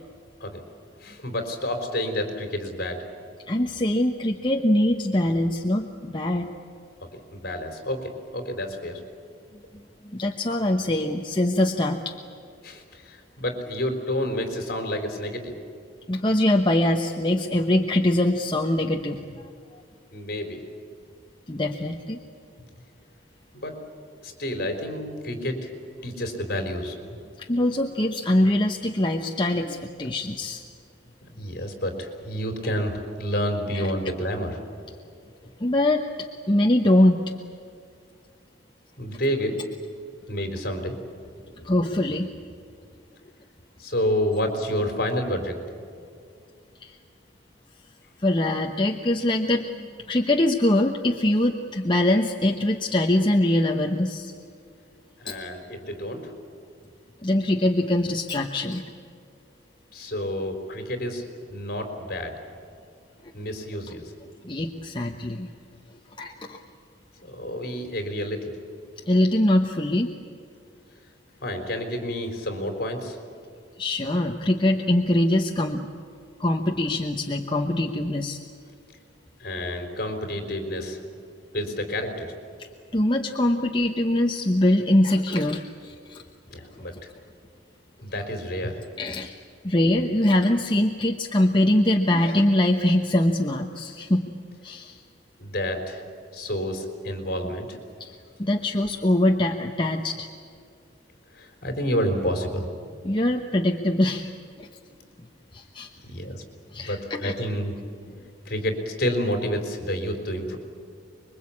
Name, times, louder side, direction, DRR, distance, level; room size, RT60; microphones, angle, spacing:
voice 1, 1.0-3.0 7.0-9.0 12.6-15.6 20.1-20.6 23.5-23.8 24.2-25.7 26.0-27.0 31.4-34.6 39.0-39.6 40.3-41.0 43.8-45.6 55.2-56.3 59.9-62.3 63.3-64.1 67.2-68.6 71.4-73.2 79.4-81.0 81.5-82.3 86.5-87.0 88.0-88.8 95.4-96.0 96.3-97.8 101.3-102.7 106.0-106.4 106.8-107.8 108.5-110.6, equal, 55° left, 5 dB, 4.0 m, -29 dB
voice 2, 3.5-6.5 10.1-12.2 16.1-19.8 21.5-22.2 27.4-30.6 33.7-33.9 35.6-37.2 41.6-42.3 46.8-47.0 48.2-54.3 55.3-55.4 57.2-58.8 63.2-63.3 64.4-65.5 66.2-66.6 69.1-70.1 73.8-75.9 76.4-78.4 82.9-86.2 89.0-89.4 89.6-94.3 94.6-95.0 98.0-100.3 103.0-104.3 104.6-104.7 105.5-105.9 106.7-107.3, left 1 dB, 25° left, 2 dB, 1.0 m, -23 dB
25.5 x 22.5 x 8.6 m, 2.4 s
head